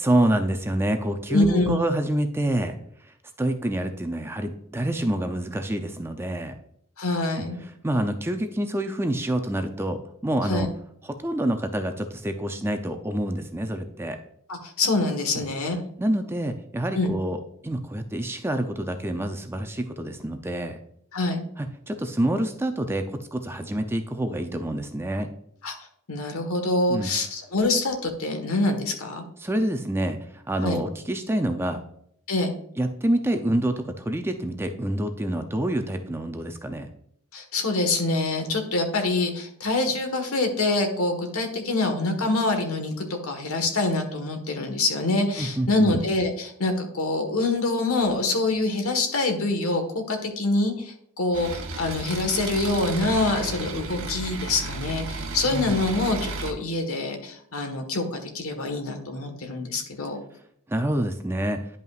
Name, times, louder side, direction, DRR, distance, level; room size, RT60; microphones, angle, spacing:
voice 1, 0.0-2.8 3.4-6.6 7.4-7.5 7.8-10.7 11.0-14.2 16.0-20.8 21.6-25.3 26.9-27.1 29.4-31.8 32.8-36.9 45.4-46.0 55.4-55.7 60.7-61.7, right 1 dB, 10° right, 6 dB, 0.5 m, -27 dB
voice 2, 1.3-1.8 7.0-7.6 10.5-10.7 14.5-15.8 16.9-17.1 21.1-21.4 25.6-25.7 26.1-29.2 30.6-30.8 32.3-32.5 37.3-60.2, left 2 dB, 65° left, 5 dB, 1.4 m, -25 dB
sound 1, 51.3-56.5, right 3 dB, 65° right, 1.0 m, -33 dB
10.5 x 5.5 x 2.4 m, 0.71 s
head